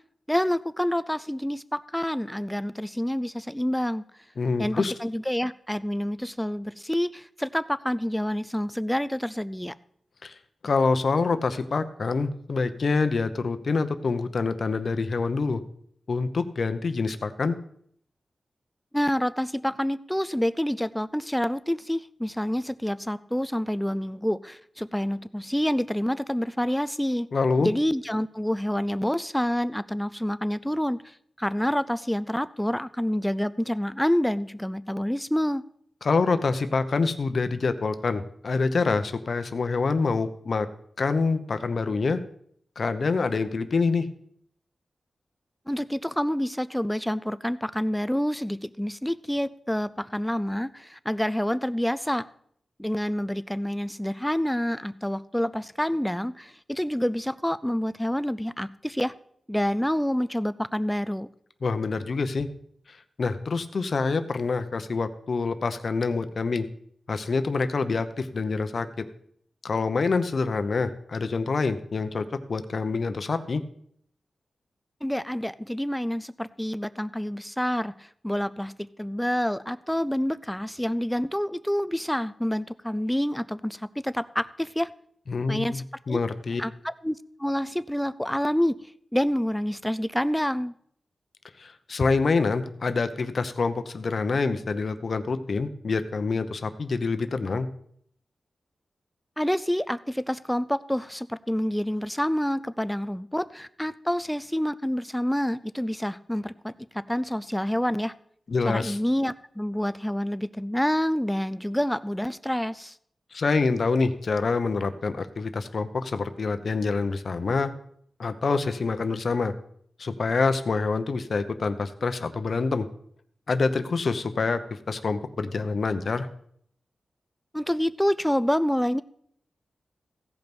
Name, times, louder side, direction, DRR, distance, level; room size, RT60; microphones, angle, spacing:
voice 1, 0.3-4.0 4.6-9.7 18.9-27.3 27.6-31.0 31.4-35.6 45.7-52.2 52.8-59.1 59.5-61.3 75.0-84.9 85.5-86.2 86.6-88.8 89.1-90.7 99.4-108.1 108.6-113.0 127.5-129.0, equal, 5° left, 15 dB, 0.4 m, -27 dB
voice 2, 4.4-4.9 10.2-10.3 10.6-15.6 16.1-17.6 27.3-27.7 36.0-40.7 41.0-42.2 42.8-44.1 61.6-62.5 62.9-66.7 67.1-69.0 69.6-73.6 85.3-86.6 91.6-97.7 108.5-109.0 113.3-117.7 118.2-119.5 120.0-122.9 123.5-126.3, left 4 dB, 60° left, 10 dB, 0.8 m, -26 dB
16.0 x 5.4 x 6.0 m, 0.65 s
wide cardioid pair, 100°, 0 cm